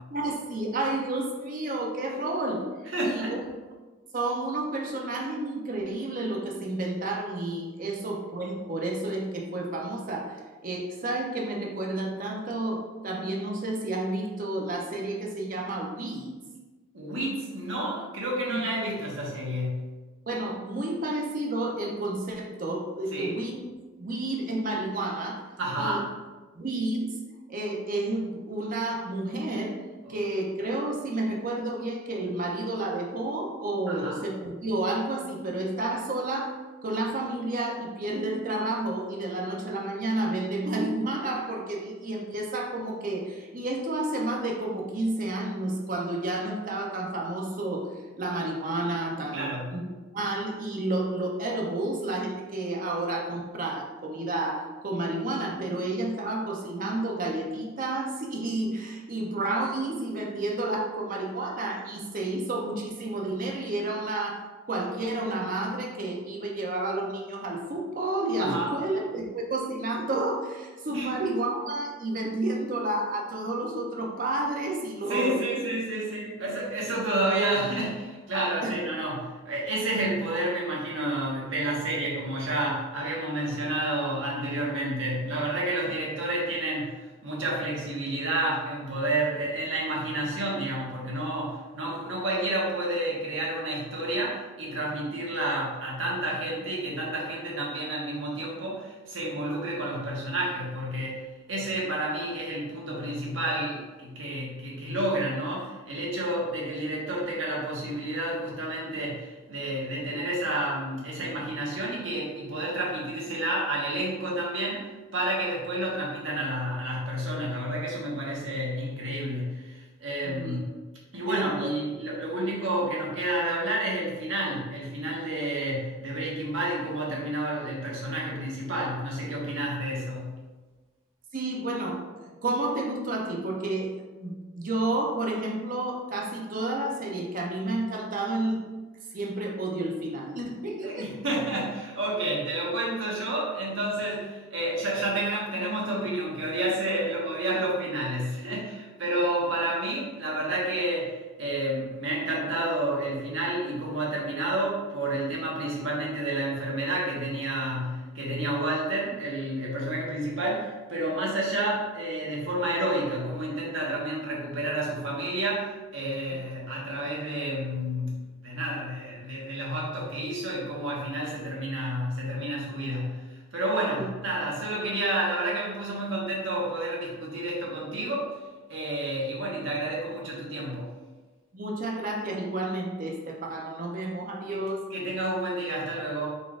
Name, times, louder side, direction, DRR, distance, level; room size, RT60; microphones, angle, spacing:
voice 1, 0.1-2.6 3.0-3.4 4.1-16.3 18.5-18.6 20.3-23.6 24.0-25.4 25.8-26.0 26.5-27.2 27.5-29.8 30.1-36.6 36.8-47.9 48.2-49.8 50.1-64.4 64.7-75.4 78.6-78.8 120.2-120.6 121.3-121.7 131.3-138.7 139.1-141.1 173.9-174.0 181.5-184.8, right 2 dB, 45° right, 0 dB, 0.7 m, -31 dB
voice 2, 2.9-3.3 16.9-19.8 23.1-23.4 25.6-26.0 30.0-30.1 33.9-34.2 49.3-49.7 68.4-68.7 70.9-71.1 75.1-120.6 121.1-130.4 140.8-178.3 178.7-180.9 184.5-184.6 184.9-186.3, right 1 dB, 75° right, -4 dB, 1.2 m, -30 dB
4.5 x 4.1 x 2.5 m, 1.3 s
head